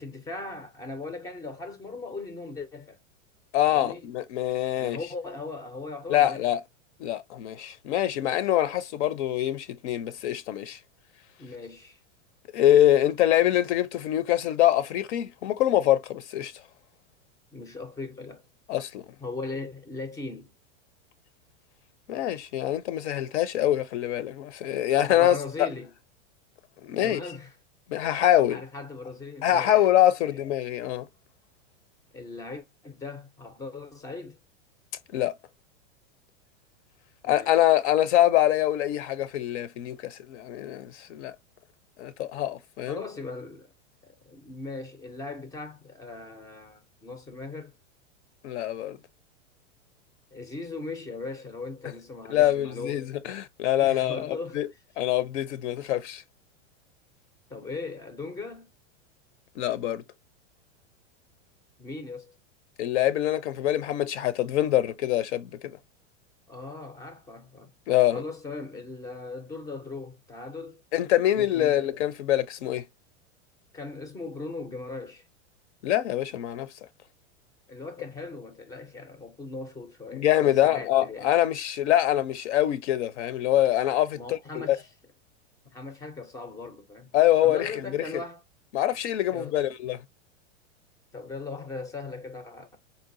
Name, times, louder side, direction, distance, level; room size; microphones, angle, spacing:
voice 1, 0.0-3.0 3.7-4.1 4.7-6.4 8.1-8.5 11.4-12.0 17.5-18.4 19.2-20.5 25.1-25.9 27.0-27.6 28.5-29.8 30.2-30.4 32.1-34.4 37.2-37.6 42.9-43.7 44.0-47.8 50.3-53.1 53.8-54.6 57.5-58.7 61.8-62.3 66.5-67.7 68.1-70.8 71.3-72.0 73.7-75.3 77.7-81.3 84.1-84.9 85.7-87.1 87.4-88.4 89.3-89.6 91.1-92.8, left 3 dB, 10° left, 0.3 m, -39 dB
voice 2, 3.5-5.0 6.1-6.6 7.0-10.8 12.5-16.5 18.7-19.0 22.1-25.7 26.8-27.2 27.9-28.6 29.4-31.1 35.1-35.3 37.2-41.3 42.0-43.0 48.4-49.0 52.3-54.3 54.5-54.7 55.0-56.2 59.6-60.0 62.8-65.5 67.9-68.2 70.9-72.8 75.8-76.7 80.1-84.2 84.5-84.8 87.1-88.0 88.7-90.0, left 13 dB, 65° left, 0.5 m, -24 dB
3.9 x 2.1 x 2.4 m
hypercardioid pair, 125°, 37 cm